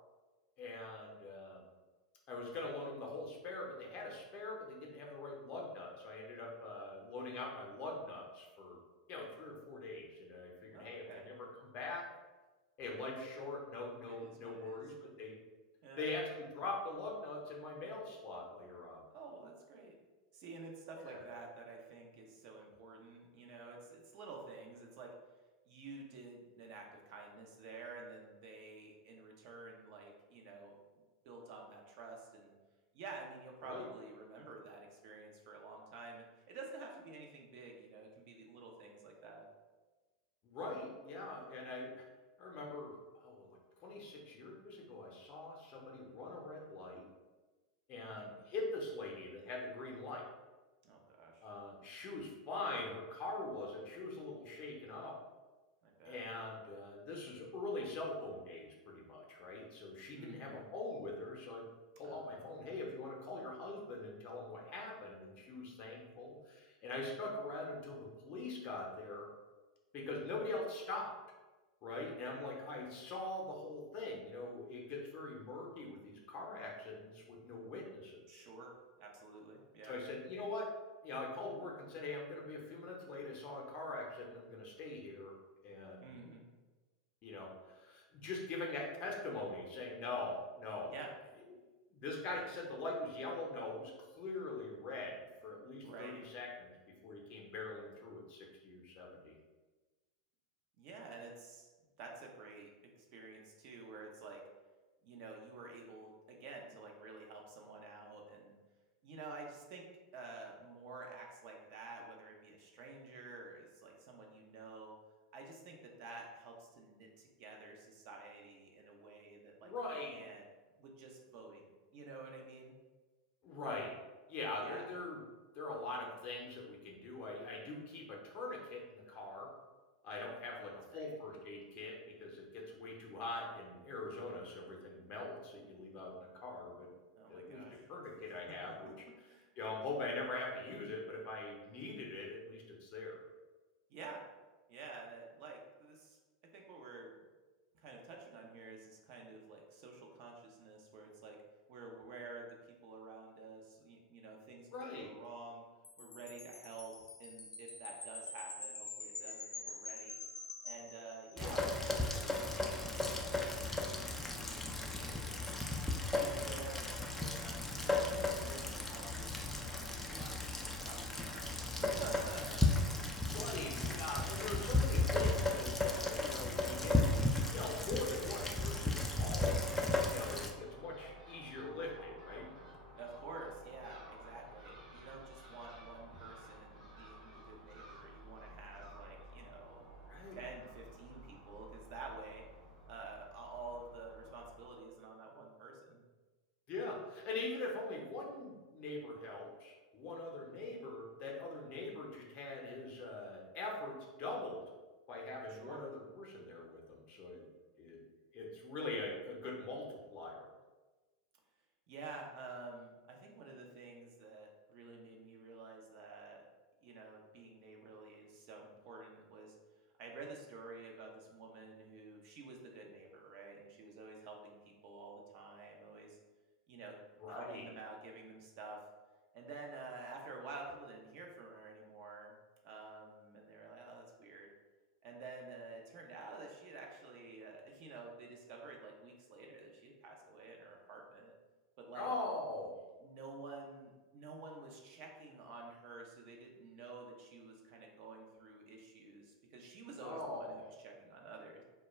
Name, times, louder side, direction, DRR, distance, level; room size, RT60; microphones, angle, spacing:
voice 1, 0.6-1.6 2.3-8.8 9.1-12.1 12.8-15.4 16.0-19.0 21.0-21.2 33.6-33.9 40.4-42.1 42.4-47.1 47.9-50.2 51.4-55.2 56.0-61.6 62.0-69.3 69.9-71.2 71.8-78.4 79.8-80.7 81.0-85.4 85.6-86.1 87.2-90.9 91.5-91.6 91.9-99.4 119.6-120.2 123.4-124.0 124.3-125.2 125.5-129.5 130.0-136.9 137.3-138.9 139.6-143.2 154.7-155.1 161.3-161.8 172.8-177.0 177.5-179.6 180.1-182.5 190.1-190.4 196.7-204.6 205.1-207.5 207.8-208.0 208.3-210.5 227.2-227.7 241.9-242.8 250.0-250.6, left 2 dB, 45° left, -1 dB, 0.6 m, -43 dB
voice 2, 10.7-11.2 14.1-14.8 15.8-16.1 19.1-20.0 20.3-25.1 25.7-30.8 31.2-32.5 32.9-39.4 48.0-48.3 50.8-51.5 55.8-56.2 60.1-60.6 62.0-62.6 72.2-72.5 78.3-78.7 79.0-79.9 86.0-86.5 90.9-91.1 95.8-96.2 100.8-101.7 102.0-102.7 103.0-104.4 105.0-108.5 109.0-109.9 110.1-114.9 115.3-119.7 120.1-120.5 120.8-122.7 124.6-124.9 130.4-130.7 130.9-131.1 137.2-137.8 138.2-138.4 138.7-138.9 139.2-139.5 143.9-144.2 144.7-146.2 146.5-147.1 147.7-151.4 151.7-152.5 152.8-154.7 155.0-155.6 156.0-156.9 157.2-160.2 160.6-163.3 164.0-165.6 166.1-172.7 183.0-189.8 190.3-192.4 192.9-196.0 205.5-205.8 211.9-216.4 216.8-219.5 220.0-226.2 226.7-227.0 227.3-228.8 229.3-232.4 232.6-234.5 235.0-241.3 241.8-242.1 243.0-251.6, right 3 dB, 55° right, 1 dB, 0.5 m, -51 dB
Wind chime, 155.8-161.5, left 3 dB, 85° left, 0.5 m, -47 dB
Rain, 161.4-180.5, left 2 dB, 5° left, 0.3 m, -35 dB
Crow / Gull seagull, 176.0-194.7, equal, 85° right, 0.8 m, -55 dB
2.2 x 2.2 x 3.0 m, 1.2 s
hypercardioid pair, 95°, 4 cm